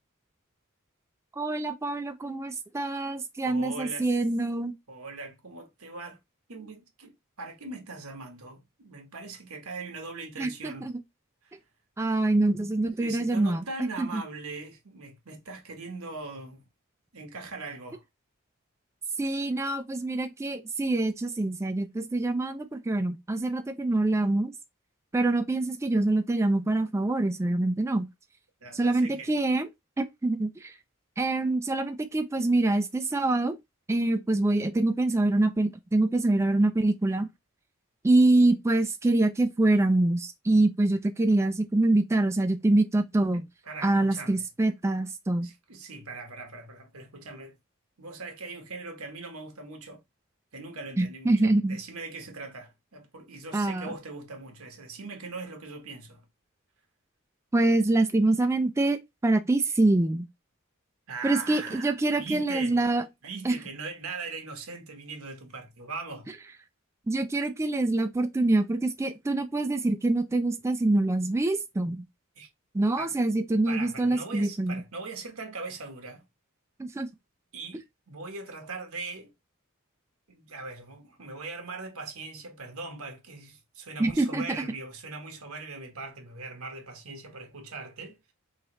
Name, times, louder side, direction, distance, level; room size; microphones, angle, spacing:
voice 1, 1.4-4.7 10.4-11.0 12.0-13.6 14.0-14.2 19.2-24.5 25.1-28.1 28.7-29.7 30.0-30.7 31.2-33.6 33.9-37.3 38.0-43.4 43.8-45.5 51.0-51.8 53.5-53.9 57.5-60.3 61.2-63.0 63.4-63.6 67.1-72.0 72.7-74.8 76.8-77.1 84.0-84.4, right 2 dB, 15° right, 0.3 m, -25 dB
voice 2, 3.4-4.2 4.9-6.2 6.5-7.1 7.4-10.9 11.4-11.6 13.0-16.6 17.1-18.0 28.6-29.3 43.3-44.5 45.4-47.6 48.0-50.0 50.5-56.2 61.1-62.9 63.2-66.3 72.3-72.5 73.0-73.1 73.7-76.2 77.5-77.8 78.1-79.3 80.3-88.3, right 3 dB, 90° right, 1.1 m, -40 dB
3.6 x 3.2 x 3.0 m
head